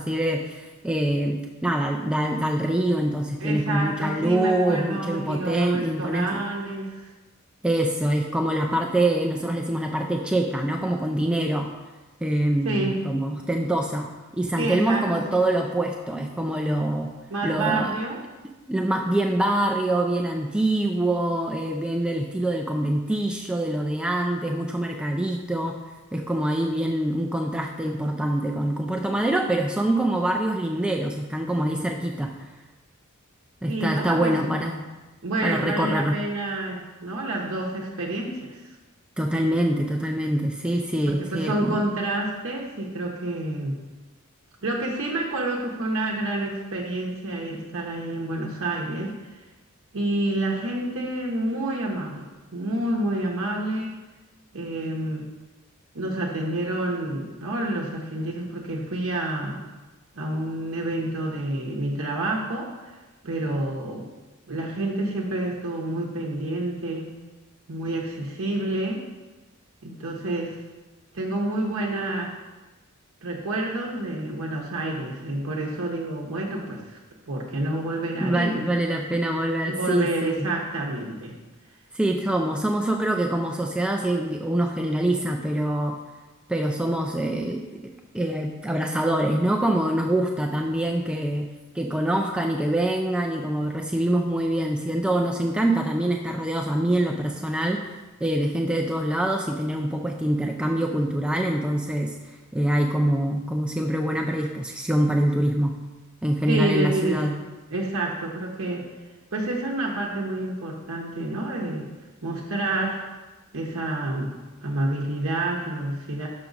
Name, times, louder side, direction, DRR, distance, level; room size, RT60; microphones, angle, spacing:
voice 1, 0.0-6.4 7.6-11.7 12.2-14.1 14.3-17.1 17.4-17.9 18.7-25.8 26.1-32.3 33.6-34.8 35.4-36.1 39.2-41.8 78.2-80.5 81.9-86.0 86.5-91.5 91.7-97.8 98.2-102.1 102.5-105.7 106.2-107.3, right 1 dB, 5° right, 1 dB, 0.4 m, -25 dB
voice 2, 3.4-7.1 12.6-13.0 14.6-15.4 17.3-18.2 33.7-34.3 35.2-38.4 41.1-43.8 44.6-49.2 49.9-54.0 54.5-55.3 55.9-59.6 60.2-62.9 63.2-64.1 64.5-67.1 67.7-69.0 69.8-70.6 71.1-72.3 73.2-77.0 77.3-78.8 79.7-81.3 106.5-107.2 107.7-108.8 109.3-111.9 112.2-113.0 113.5-114.3 114.6-116.3, right 2 dB, 70° right, -2 dB, 0.8 m, -28 dB
6.0 x 5.8 x 3.9 m, 1.2 s
head